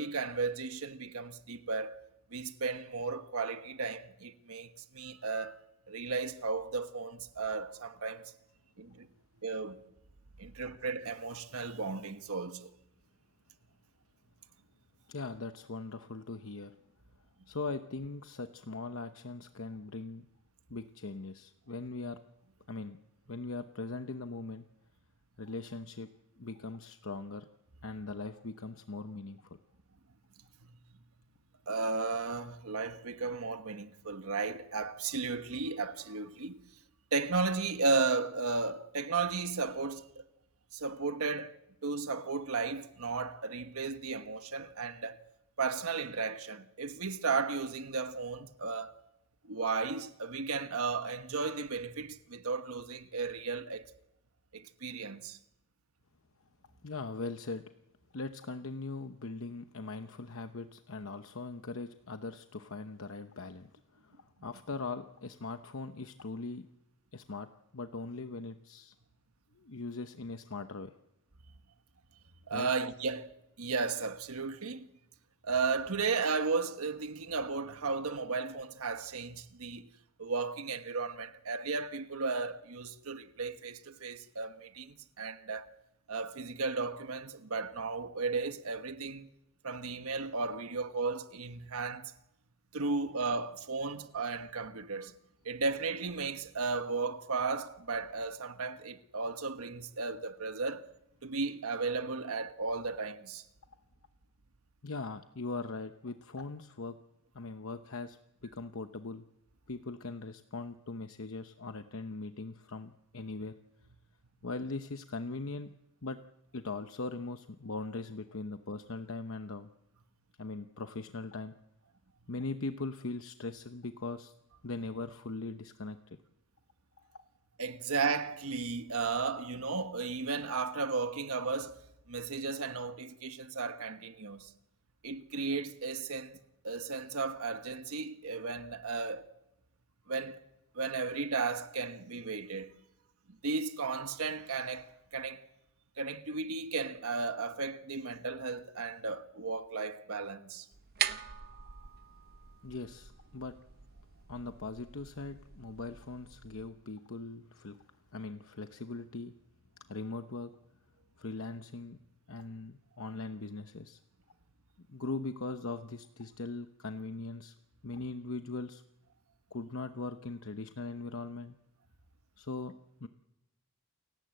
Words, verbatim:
conversation becomes deeper, we spend more quality time. It makes me uh, realize how the phones are sometimes inter- uh, interpret emotional bondings also. Yeah, that's wonderful to hear. So I think such small actions can bring big changes. When we are I mean, when we are present in the moment, relationship becomes stronger and the life becomes more meaningful. Uh, life become more meaningful, right? Absolutely, absolutely. Technology, uh, uh, technology supports supported to support life, not replace the emotion and personal interaction. If we start using the phones uh, wise, we can uh, enjoy the benefits without losing a real ex- experience. Yeah, well said. Let's continue building a mindful habits and also encourage others to find the right balance. After all, a smartphone is truly a smart, but only when it's uses in a smarter way, right? Uh, yeah, yes, absolutely. Uh, today I was uh, thinking about how the mobile phones has changed the working environment. Earlier, people were used to replay face-to-face uh, meetings and uh, uh, physical documents, but nowadays everything from the email or video calls enhanced through uh, phones and computers. It definitely makes uh, work fast, but uh, sometimes it also brings uh, the pressure to be available at all the times. Yeah, you are right. With phones, work, I mean, work has become portable. People can respond to messages or attend meetings from anywhere. While this is convenient, but it also removes boundaries between the personal time and the, I mean, professional time. Many people feel stressed because they never fully disconnected. Exactly. Uh, you know, even after working hours, messages and notifications are continuous. It creates a sense a sense of urgency uh, when uh, when when every task can be waited. This constant connect, connect connectivity can uh, affect the mental health and uh, work life balance. Yes, but on the positive side, mobile phones gave people, fl- I mean, flexibility, remote work, freelancing, and online businesses grew because of this digital convenience. Many individuals could not work in traditional environment, so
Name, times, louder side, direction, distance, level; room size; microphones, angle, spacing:
voice 1, 0.0-2.0 2.3-5.6 5.9-8.3 8.8-9.1 9.4-9.8 10.4-12.7 31.7-36.6 37.1-40.2 40.7-41.6 41.8-45.2 45.6-49.0 49.4-53.9 54.5-55.4 72.5-74.9 75.4-79.9 80.2-85.7 86.1-89.3 89.6-92.1 92.7-95.1 95.4-100.9 101.2-103.4 127.6-131.8 132.1-134.5 135.0-136.4 136.6-139.3 140.1-140.4 140.7-142.7 143.4-145.4 146.0-150.7, right 4 dB, 75° right, 1.4 m, -34 dB
voice 2, 15.1-16.8 17.5-20.2 20.7-22.2 22.7-23.0 23.3-24.6 25.4-26.1 26.4-27.5 27.8-29.6 56.8-57.6 58.1-66.7 67.1-67.5 67.7-68.9 69.5-70.9 72.5-72.7 104.8-106.9 107.3-108.2 108.4-109.2 109.7-113.5 114.4-115.7 116.0-116.2 116.5-119.7 120.4-121.5 122.3-124.3 124.6-126.0 127.0-127.2 152.6-153.5 154.3-157.8 158.1-159.3 159.9-160.5 161.2-162.0 162.3-164.0 164.8-167.5 167.8-168.8 169.5-171.5 172.4-172.7 173.0-173.1, left 3 dB, 65° left, 0.9 m, -40 dB
sound 1, 150.7-156.7, right 9 dB, 45° right, 0.8 m, -42 dB
29.0 x 18.0 x 7.8 m
head